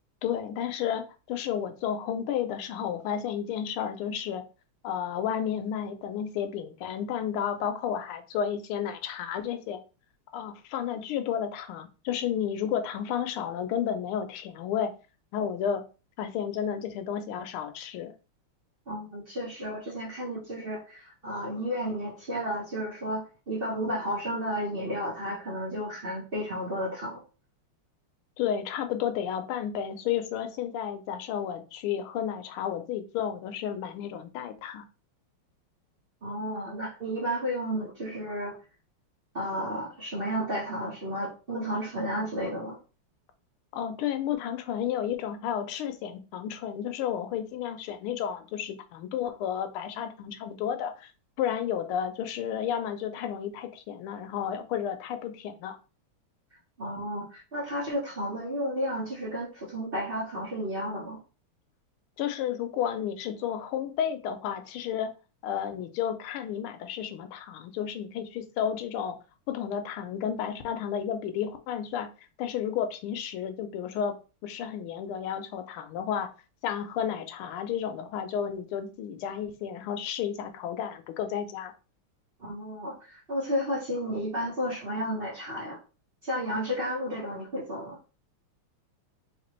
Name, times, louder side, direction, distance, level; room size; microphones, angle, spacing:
voice 1, 0.2-4.4 4.8-9.8 10.3-14.9 15.3-15.8 16.2-18.1 28.4-34.8 43.7-51.1 51.4-55.8 62.2-65.1 65.4-69.2 69.5-72.1 72.4-74.2 74.4-76.3 76.6-81.7, left 9 dB, 80° left, 1.4 m, -32 dB
voice 2, 18.9-27.2 36.2-38.6 39.3-42.8 56.8-61.2 82.4-85.8 86.2-88.0, equal, 50° right, 0.7 m, -32 dB
3.6 x 3.2 x 3.0 m
omnidirectional pair, 2.4 m